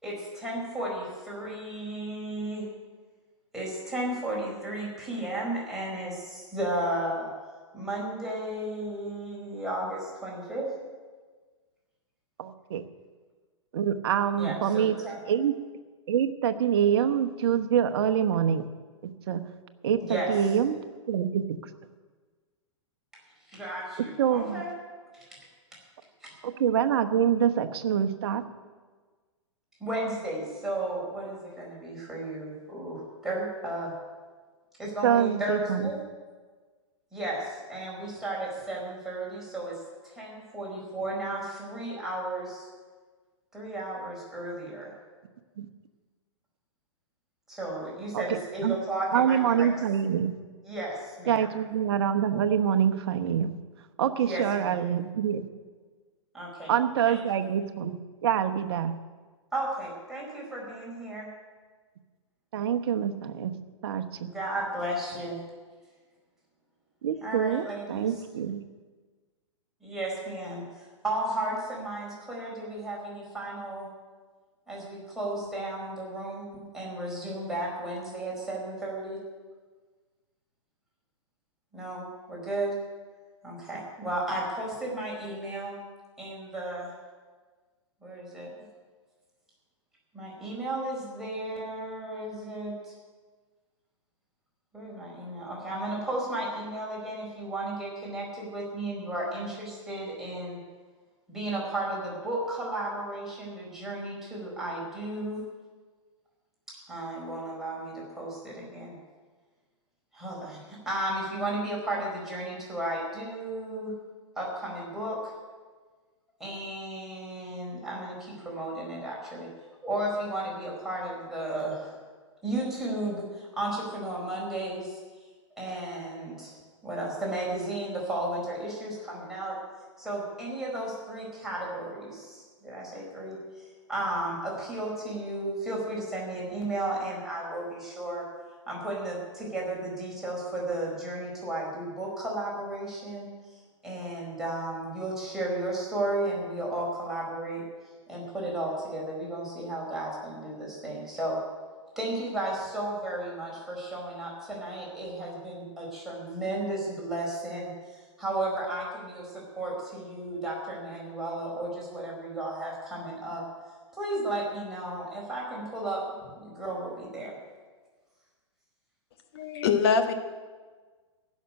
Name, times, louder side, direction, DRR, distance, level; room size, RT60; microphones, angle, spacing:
voice 1, 0.0-2.7 3.5-7.3 7.7-10.7 14.4-15.2 20.0-20.3 23.5-24.7 25.1-25.3 26.2-26.3 29.8-33.9 34.8-36.0 37.1-42.7 43.5-44.9 47.5-49.7 50.7-51.5 54.2-54.7 56.3-56.7 57.1-57.2 59.5-61.3 64.2-65.4 67.2-68.1 69.8-70.6 71.0-73.9 74.7-79.2 81.7-82.7 83.4-85.8 86.2-86.9 88.0-88.5 90.1-92.9 94.7-100.6 101.3-105.4 106.9-109.0 110.1-113.9 114.4-115.2 116.4-119.5 119.8-122.0 122.4-125.0 125.6-126.5 126.8-129.6 130.0-138.2 138.7-143.3 143.8-147.6 148.1-151.4 152.0-163.4 163.9-166.0 166.4-167.3, right 1 dB, 5° right, -5 dB, 4.5 m, -34 dB
voice 2, 12.4-12.8 13.7-15.0 15.2-15.6 16.1-18.7 19.0-19.4 19.8-20.8 21.1-21.4 24.2-24.6 26.4-28.4 35.0-35.9 45.6-45.7 48.1-48.2 48.6-48.8 49.1-50.4 51.3-53.5 54.0-55.5 56.7-58.0 58.2-58.9 62.5-63.5 63.8-64.3 67.0-68.6, right 9 dB, 55° right, 8 dB, 1.1 m, -26 dB
voice 3, 169.3-170.1, left 5 dB, 55° left, 6 dB, 1.4 m, -23 dB
15.5 x 6.5 x 9.7 m, 1.4 s
figure-of-eight pair, 105°, 16 cm